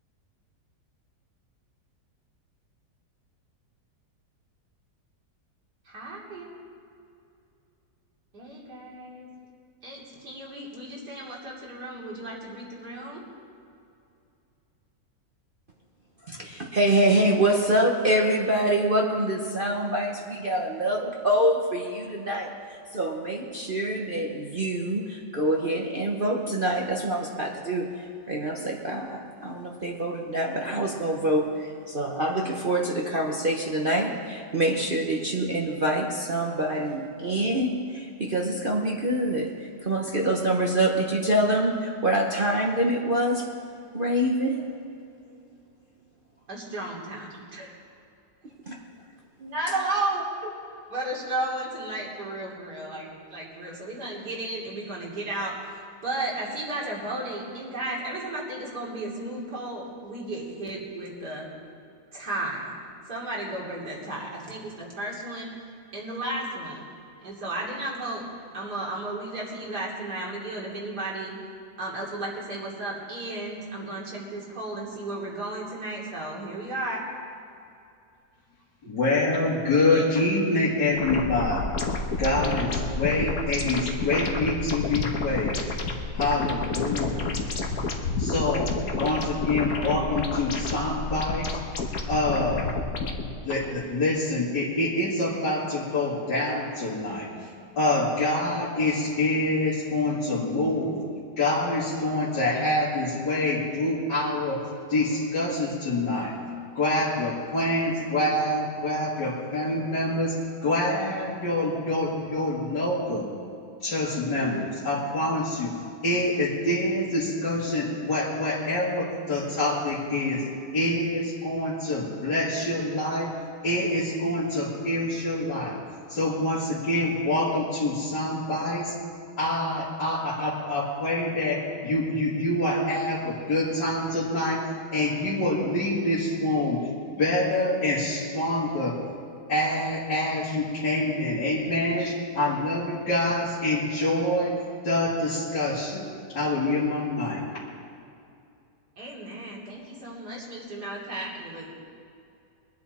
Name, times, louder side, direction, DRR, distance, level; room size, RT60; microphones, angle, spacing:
voice 1, 5.9-6.6 8.3-9.3 9.8-13.2 46.5-47.8 48.7-48.8 49.4-50.5 50.9-55.5 56.0-61.5 62.1-62.8 63.0-65.5 65.9-66.9 67.2-68.2 68.5-71.4 71.8-77.0 149.0-151.7, right 2 dB, 70° right, -4 dB, 3.5 m, -34 dB
voice 2, 16.3-43.5 43.9-44.6 48.7-48.8, right 1 dB, 35° right, -1 dB, 1.0 m, -25 dB
voice 3, 78.8-81.7 82.2-85.6 86.1-87.2 88.2-91.6 92.1-92.7 93.4-97.3 97.8-100.9 101.4-104.6 104.9-106.3 106.7-110.4 110.6-113.3 113.8-115.8 116.0-120.4 120.7-123.3 123.6-125.8 126.1-129.0 129.4-134.6 134.9-139.0 139.5-144.6 144.8-147.4, left 2 dB, 75° left, -8 dB, 2.8 m, -26 dB
sound 1, 80.9-93.3, left 3 dB, 60° left, 1.6 m, -30 dB
22.5 x 10.5 x 4.3 m, 2.6 s
omnidirectional pair, 1.9 m